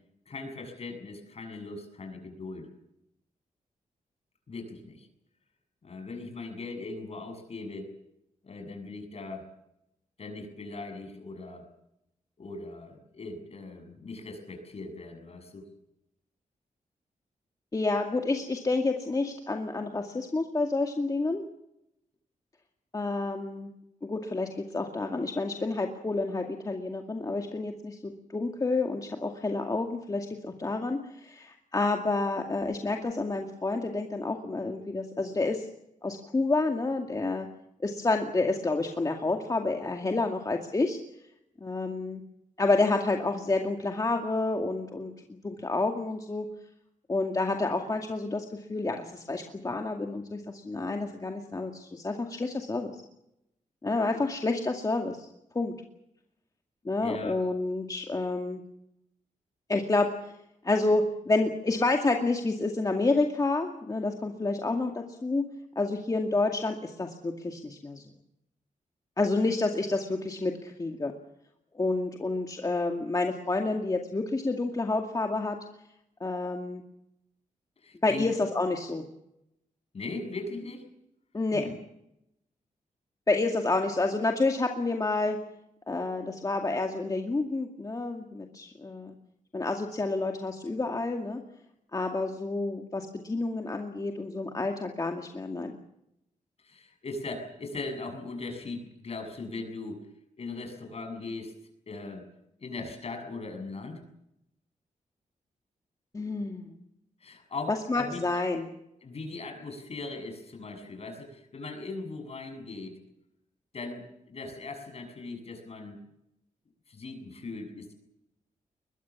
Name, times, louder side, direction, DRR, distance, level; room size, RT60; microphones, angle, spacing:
voice 1, 0.3-2.7 4.5-5.1 5.8-7.9 8.4-9.5 10.2-11.7 12.4-15.6 57.0-57.3 77.8-78.3 79.9-80.8 81.5-81.7 96.6-100.1 100.4-101.5 101.9-102.2 102.6-104.0 107.2-108.2 109.0-113.0 113.7-116.0 116.9-117.9, left 3 dB, 50° left, 5 dB, 7.2 m, -39 dB
voice 2, 17.7-21.4 22.9-23.7 24.0-35.7 36.0-37.5 37.8-41.0 41.6-42.2 42.6-45.1 45.4-46.5 47.1-52.9 53.8-55.3 55.5-55.7 56.8-58.6 59.7-60.3 60.6-65.4 65.8-68.0 69.2-71.1 71.7-75.6 76.2-76.8 78.0-79.0 81.3-81.7 83.3-85.4 85.9-89.2 89.5-91.4 91.9-95.7 106.1-106.7 107.7-108.7, left 3 dB, 25° left, 3 dB, 2.2 m, -29 dB
23.0 x 22.0 x 7.3 m, 0.82 s
wide cardioid pair, 110°, 13 cm